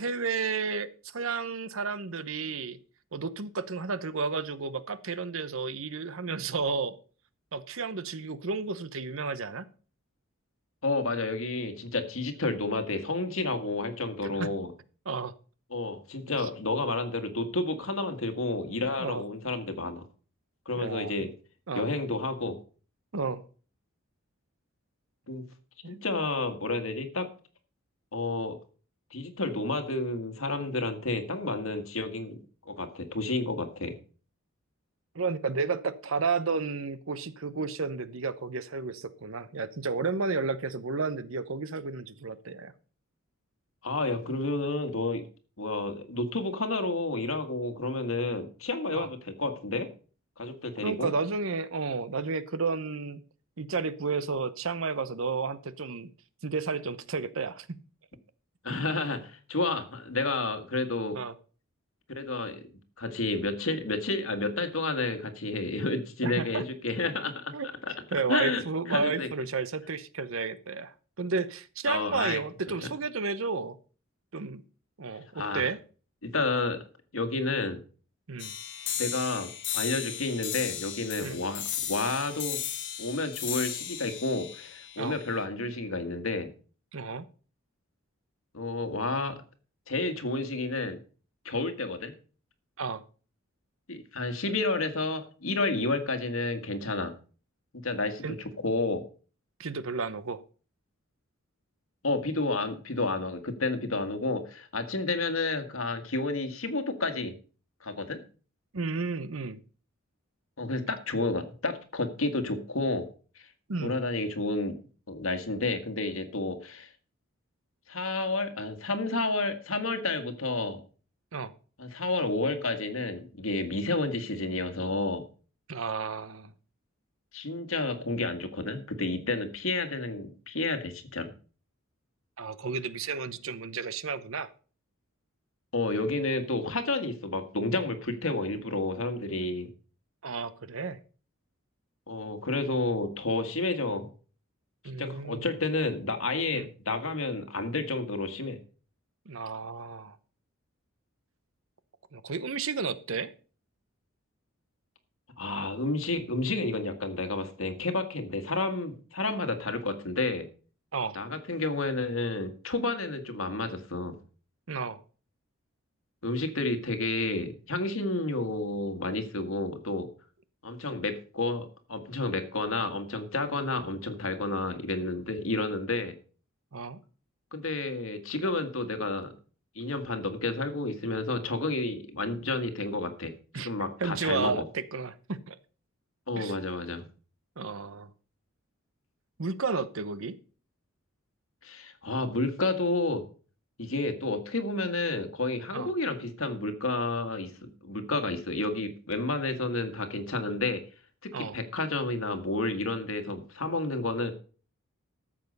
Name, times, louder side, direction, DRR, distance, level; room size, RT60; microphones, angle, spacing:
voice 1, 0.0-2.8 3.1-7.0 7.5-9.7 14.3-14.5 15.1-15.3 19.0-19.2 20.8-21.2 21.7-21.9 23.1-23.4 25.8-25.9 35.1-42.7 48.9-49.1 50.8-53.2 53.6-56.1 56.4-57.8 61.1-61.3 66.2-66.6 67.5-67.7 68.1-73.8 74.3-74.6 75.0-75.8 78.3-78.5 81.2-81.4 85.0-85.2 86.9-87.2 92.8-93.0 98.2-98.3 99.6-100.4 108.7-109.6 113.7-114.0 121.3-121.5 125.7-126.5 132.4-134.5 140.2-141.0 144.8-145.5 146.5-146.7 149.3-150.2 152.1-153.3 160.9-161.2 164.7-165.0 176.7-177.0 183.5-183.7 184.0-185.6 186.4-186.6 187.6-188.1 189.4-190.4 195.7-195.9 201.3-201.6, right 4 dB, 75° right, 15 dB, 0.9 m, -32 dB
voice 2, 10.8-14.7 15.7-20.0 20.7-21.3 21.8-22.6 25.3-25.5 25.9-27.3 28.1-28.6 29.1-33.9 43.8-45.2 45.6-49.9 50.4-51.1 58.6-61.2 62.2-62.7 63.0-67.6 67.8-67.9 68.3-68.6 68.9-69.3 71.9-72.4 72.8-72.9 75.3-75.7 76.2-76.8 77.1-77.8 79.0-82.6 83.0-86.5 88.5-89.4 89.9-91.0 91.5-92.1 93.9-97.1 97.7-98.4 98.6-99.0 102.0-107.3 107.8-108.2 110.6-113.1 113.8-114.7 115.1-116.9 117.9-120.8 121.8-125.2 127.3-131.3 135.7-139.7 142.1-144.1 145.0-148.6 155.4-160.5 161.2-164.2 166.2-170.1 170.6-176.1 177.5-179.3 179.8-184.5 186.3-187.0 191.6-193.3 193.8-200.8 201.2-204.3, left 2 dB, 80° left, 8 dB, 1.9 m, -30 dB
sound 1, 78.4-85.4, left 9 dB, 55° left, 1.7 m, -35 dB
13.5 x 7.5 x 5.4 m, 0.39 s
head